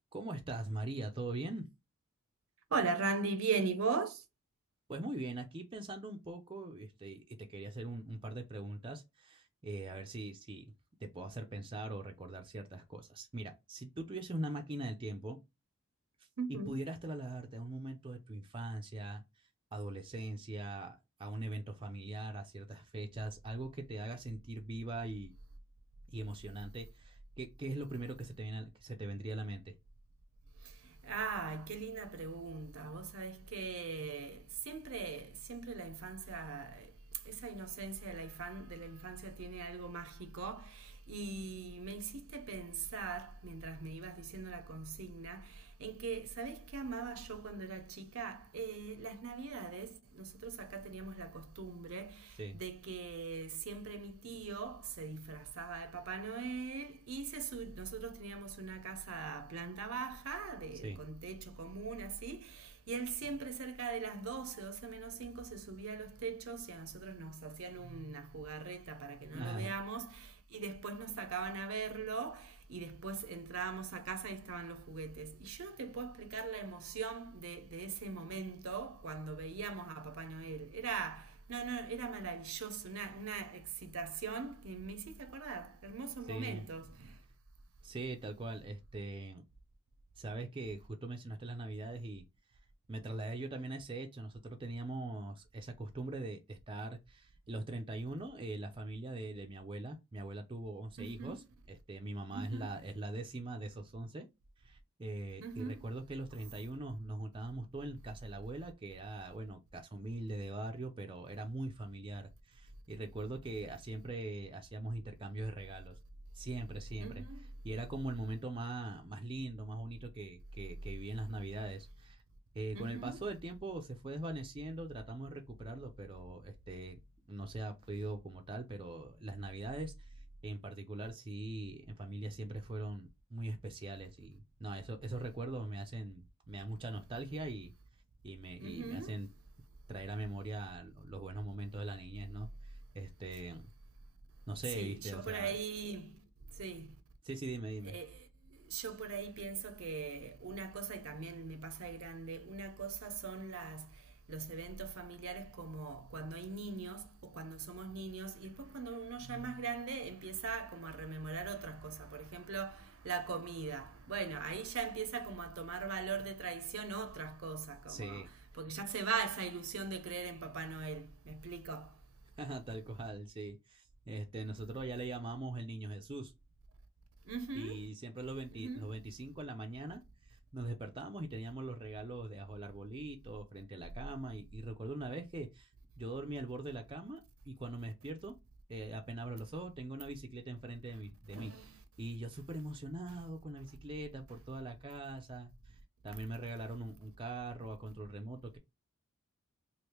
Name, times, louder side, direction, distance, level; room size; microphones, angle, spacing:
voice 1, 0.1-1.7 4.9-10.7 11.0-15.4 16.5-25.3 26.1-29.7 52.4-52.6 60.8-61.0 69.3-69.7 86.3-86.7 87.8-89.4 90.2-92.2 92.9-101.4 101.7-104.3 104.6-115.9 116.3-117.2 117.6-122.2 122.5-127.0 127.3-130.1 130.4-137.7 138.2-139.3 139.9-143.6 144.5-145.6 147.2-148.0 167.9-168.3 172.4-176.3 177.5-180.0 180.3-185.7 186.0-187.2 187.5-188.3 188.7-191.5 192.0-195.8 196.0-198.6, right 2 dB, 25° right, 0.4 m, -42 dB
voice 2, 2.7-4.2 16.4-16.8 30.6-87.2 101.0-101.4 102.3-102.8 105.4-105.8 117.0-117.4 122.7-123.2 138.6-139.2 144.7-146.2 146.5-147.0 147.8-168.3 168.5-172.0 177.2-177.9 178.5-179.0 191.3-191.7, right 5 dB, 75° right, 0.6 m, -41 dB
3.3 x 2.5 x 2.9 m
head